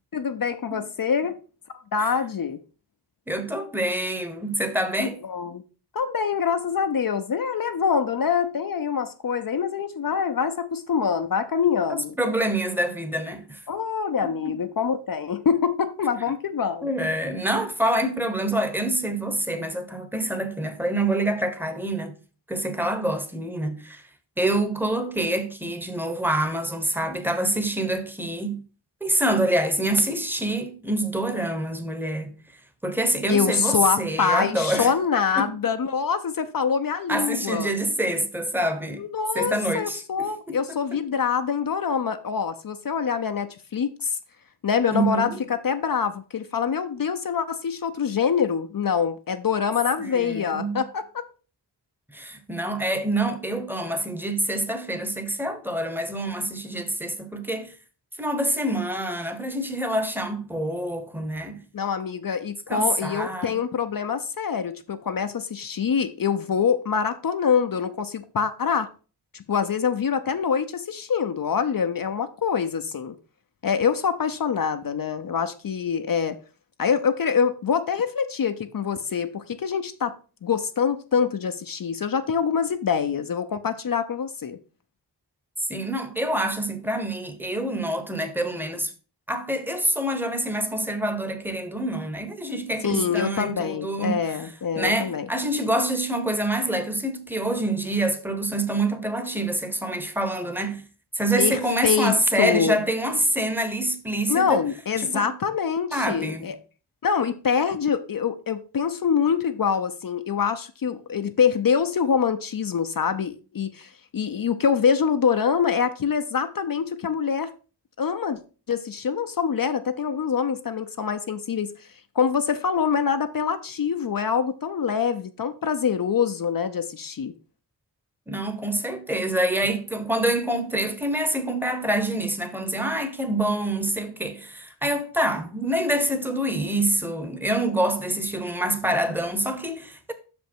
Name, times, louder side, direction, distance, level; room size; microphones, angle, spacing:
voice 1, 0.1-1.4 1.9-2.6 5.0-5.6 5.9-12.2 13.7-16.9 33.3-37.7 39.0-44.2 44.6-51.2 61.7-68.9 69.3-73.2 73.6-76.4 76.8-80.1 80.4-84.6 92.8-95.3 101.4-102.8 104.3-106.6 107.0-117.5 118.0-118.4 118.7-121.9 122.2-127.3, left 6 dB, 50° left, 0.6 m, -25 dB
voice 2, 3.3-5.2 11.9-13.6 14.2-14.3 16.8-22.1 22.5-24.0 24.4-28.6 29.0-32.3 32.8-34.9 35.4-35.5 37.1-39.0 39.3-40.8 44.9-45.4 50.0-50.8 52.1-57.7 58.2-61.6 62.7-63.6 85.7-88.9 89.3-94.2 94.8-100.8 101.1-104.6 105.0-105.3 105.9-106.5 128.3-140.1, right 1 dB, 5° right, 0.9 m, -26 dB
6.3 x 5.2 x 4.5 m
wide cardioid pair, 105°, 44 cm